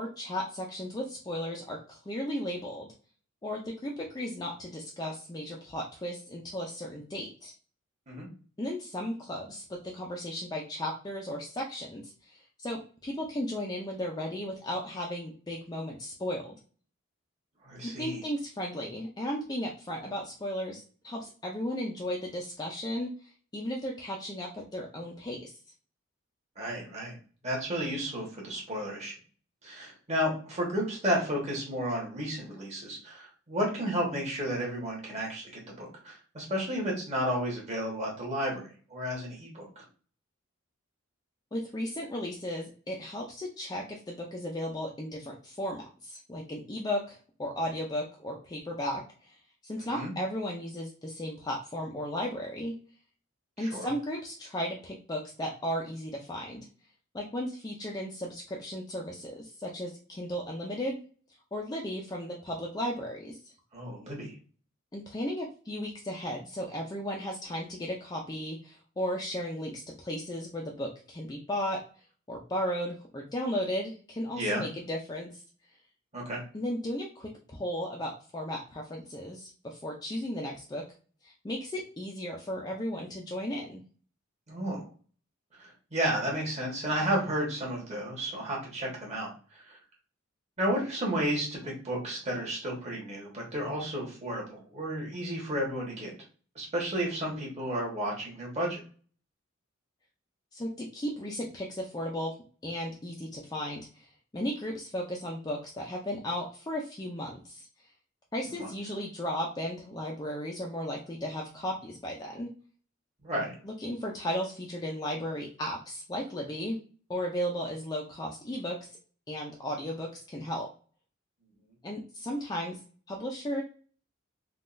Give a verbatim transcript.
Or chat sections with spoilers are clearly labeled, or the group agrees not to discuss major plot twists until a certain date. Hmm. And then some clubs split the conversation by chapters or sections, so people can join in when they're ready without having big moments spoiled. I Keeping see. things friendly and being upfront about spoilers helps everyone enjoy the discussion, even if they're catching up at their own pace. Right, right. That's really useful for the spoiler issue. Now, for groups that focus more on recent releases, what can help make sure that everyone can actually get the book, especially if it's not always available at the library or as an ebook? With recent releases, it helps to check if the book is available in different formats, like an ebook or audiobook or paperback, since not Hmm. everyone uses the same platform or library. And Sure. some groups try to pick books that are easy to find, like ones featured in subscription services such as Kindle Unlimited or Libby from the public libraries. Oh, Libby. And planning a few weeks ahead so everyone has time to get a copy, or sharing links to places where the book can be bought or borrowed or downloaded can also Yeah. make a difference. Okay. And then doing a quick poll about format preferences before choosing the next book makes it easier for everyone to join in. Oh, yeah, that makes sense. And I have heard some of those, so I'll have to check them out. Now, what are some ways to pick books that are still pretty new, but they're also affordable or easy for everyone to get, especially if some people are watching their budget? So, to keep recent picks affordable and easy to find, many groups focus on books that have been out for a few months. Few Prices months. usually drop, and libraries are more likely to have copies by then. Right. Looking for titles featured in library apps like Libby or available as low cost ebooks and audiobooks can help. Mhm. And sometimes publisher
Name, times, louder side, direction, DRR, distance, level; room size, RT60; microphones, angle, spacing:
voice 1, 0.0-2.9 3.4-7.5 8.6-16.5 17.8-25.6 41.5-49.4 49.6-52.7 53.6-56.7 57.1-61.0 61.5-63.5 64.9-71.8 72.3-75.4 76.5-80.8 81.2-83.8 100.5-102.3 102.6-104.1 104.3-107.7 108.3-112.5 113.6-116.8 117.1-118.8 119.3-120.7 121.8-122.8 123.1-123.6, equal, 20° left, -1 dB, 0.4 m, -35 dB
voice 2, 17.6-18.2 26.6-27.1 27.4-29.1 29.6-39.8 49.8-50.1 53.6-53.9 63.7-64.3 74.3-74.6 76.1-76.4 84.5-84.9 85.6-89.3 89.7-89.8 90.6-96.1 96.5-98.8 108.5-108.7 113.2-113.5, equal, 30° right, -3 dB, 1.2 m, -32 dB
3.6 x 2.3 x 2.5 m, 0.39 s
head